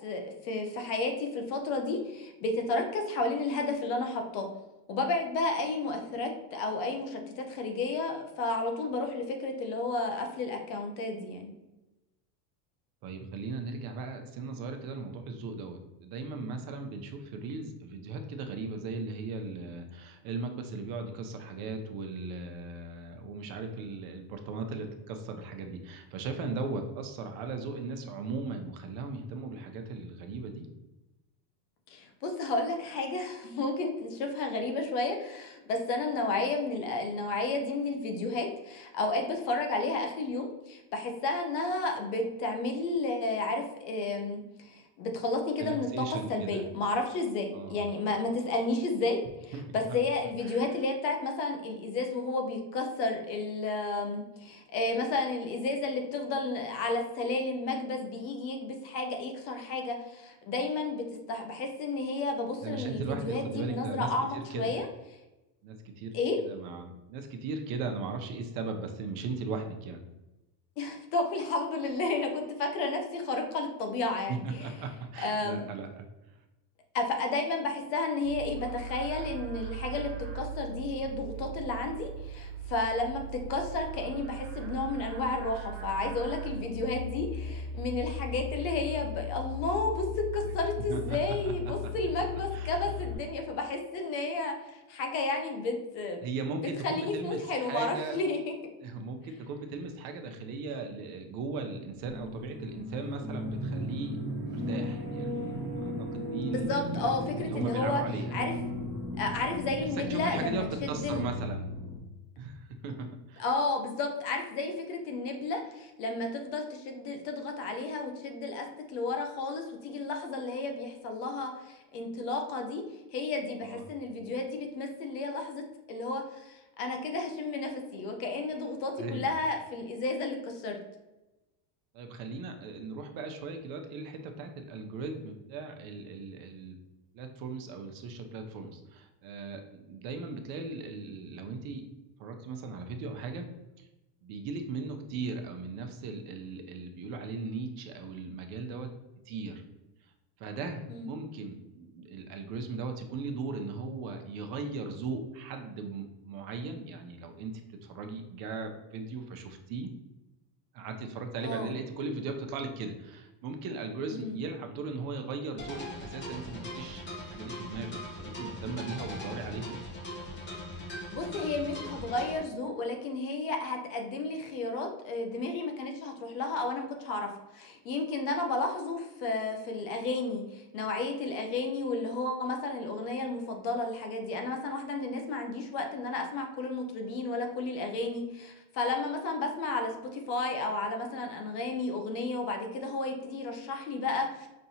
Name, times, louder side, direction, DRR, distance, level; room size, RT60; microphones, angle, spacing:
voice 1, 0.0-4.5 4.9-11.5 31.9-46.0 46.3-64.9 66.1-66.4 70.8-74.7 75.2-75.6 76.9-80.1 80.3-96.2 96.8-98.4 106.5-108.0 108.3-108.5 109.2-111.2 113.4-122.8 123.1-125.6 125.9-130.8 150.9-151.1 161.4-161.7 164.1-164.4 171.1-194.5, left 3 dB, 80° left, 3 dB, 1.0 m, -32 dB
voice 2, 13.0-30.7 45.6-46.6 47.5-47.8 49.5-49.8 50.4-50.7 62.6-64.7 65.6-70.0 74.3-76.1 90.9-91.2 91.4-91.5 91.8-91.9 92.5-92.8 96.2-98.2 98.8-104.2 104.4-107.1 107.4-108.4 110.1-111.7 112.4-113.4 123.6-123.8 129.0-129.3 131.9-136.8 137.1-141.8 142.2-143.5 143.8-143.9 144.2-148.9 149.3-149.6 150.4-159.9 160.7-169.7, right 4 dB, 45° right, 5 dB, 0.6 m, -38 dB
Livestock farm animals working animals, 78.2-93.1, left 1 dB, 80° right, 1.0 m, -38 dB
sound 1, 102.0-112.0, left 1 dB, 20° right, 1.2 m, -36 dB
sound 2, 165.6-172.4, left 1 dB, 20° left, 0.9 m, -41 dB
5.3 x 2.7 x 2.7 m, 0.99 s
supercardioid pair, 140°, 49 cm